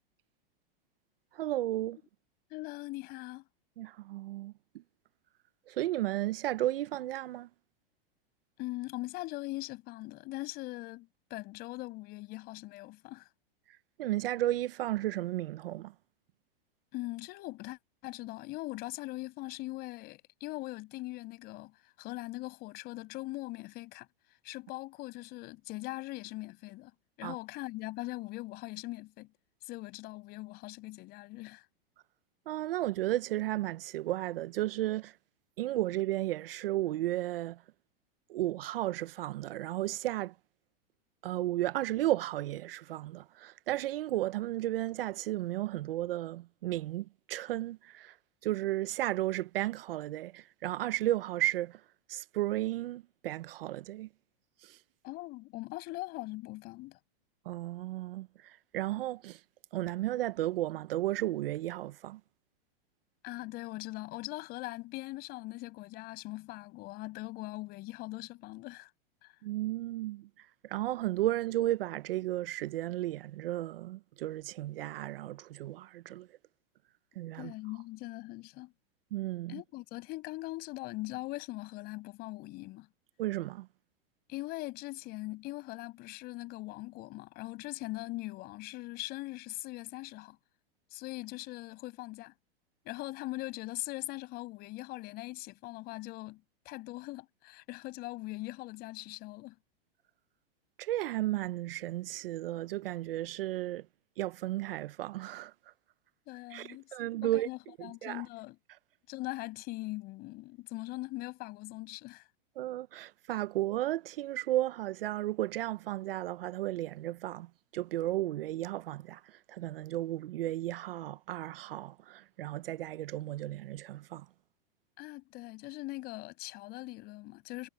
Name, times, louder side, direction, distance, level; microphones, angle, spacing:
voice 1, 1.3-2.0 3.8-4.8 5.7-7.5 13.7-15.9 27.2-27.4 32.5-35.2 35.6-37.6 38.3-40.3 41.2-48.2 48.4-51.8 52.1-54.1 54.6-54.8 57.5-59.4 59.7-62.2 69.4-76.3 77.2-77.5 79.1-79.6 83.2-83.7 100.8-103.9 104.2-105.5 106.5-107.5 107.8-108.3 112.6-124.3, right 15 dB, 70° right, 0.7 m, -34 dB
voice 2, 2.5-3.4 8.6-13.3 16.9-24.1 24.4-26.9 27.2-29.3 29.6-31.6 55.0-57.0 63.2-68.9 69.2-69.3 77.4-78.7 79.5-82.9 84.3-90.4 90.9-92.3 92.8-99.6 106.3-108.5 109.1-112.3 125.0-127.7, left 20 dB, 30° left, 6.0 m, -41 dB
supercardioid pair, 160°, 29 cm